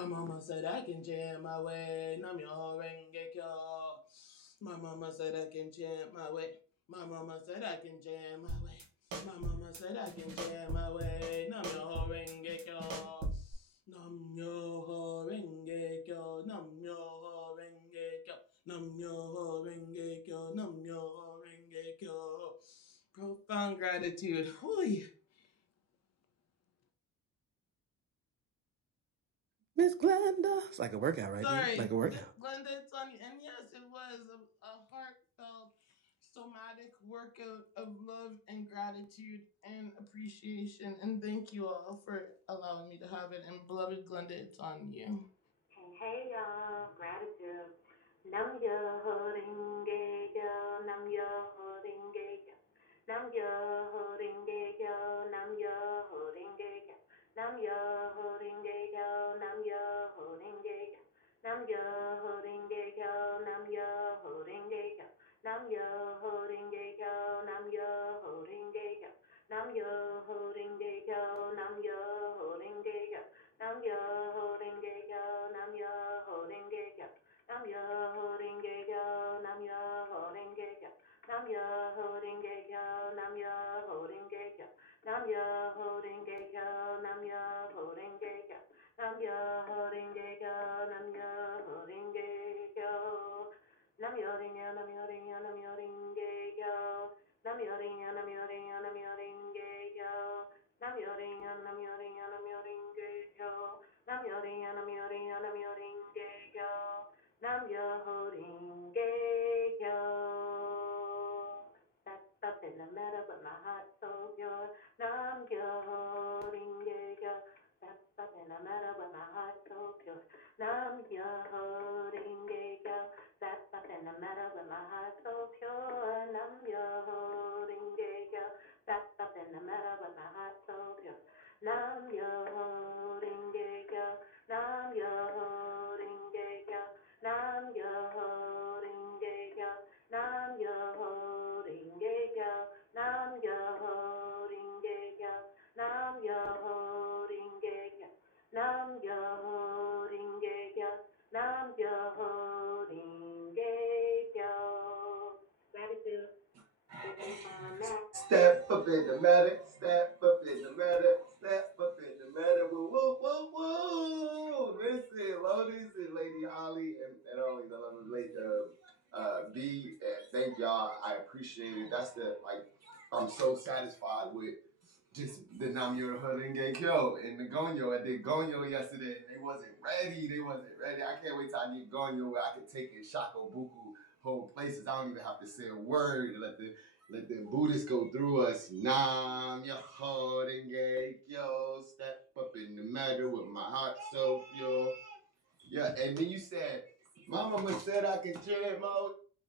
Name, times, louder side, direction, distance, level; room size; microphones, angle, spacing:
voice 1, 0.0-6.6 6.9-8.9 9.2-18.4 18.7-25.1 25.4-25.5 31.4-35.7 36.3-45.3, left 6 dB, 60° left, 0.7 m, -42 dB
sound 1, 8.5-8.8 9.1-9.8 10.1-11.4 11.6-13.5, right 1 dB, 85° right, 1.1 m, -39 dB
voice 2, 29.8-32.1, right 8 dB, 35° right, 0.4 m, -31 dB
voice 3, 45.7-47.7 48.2-52.5 52.8-97.1 97.4-100.5 100.8-107.0 107.4-111.7 112.1-112.2 112.4-148.1 148.5-151.0 151.3-155.3 155.7-156.3 157.0-158.0, left 3 dB, 30° left, 1.0 m, -40 dB
voice 4, 156.9-168.7 169.1-174.5 175.1-195.2 195.6-196.8 197.2-199.1, right 4 dB, 60° right, 0.8 m, -34 dB
4.7 x 2.1 x 2.6 m
cardioid pair, 90°, 30 cm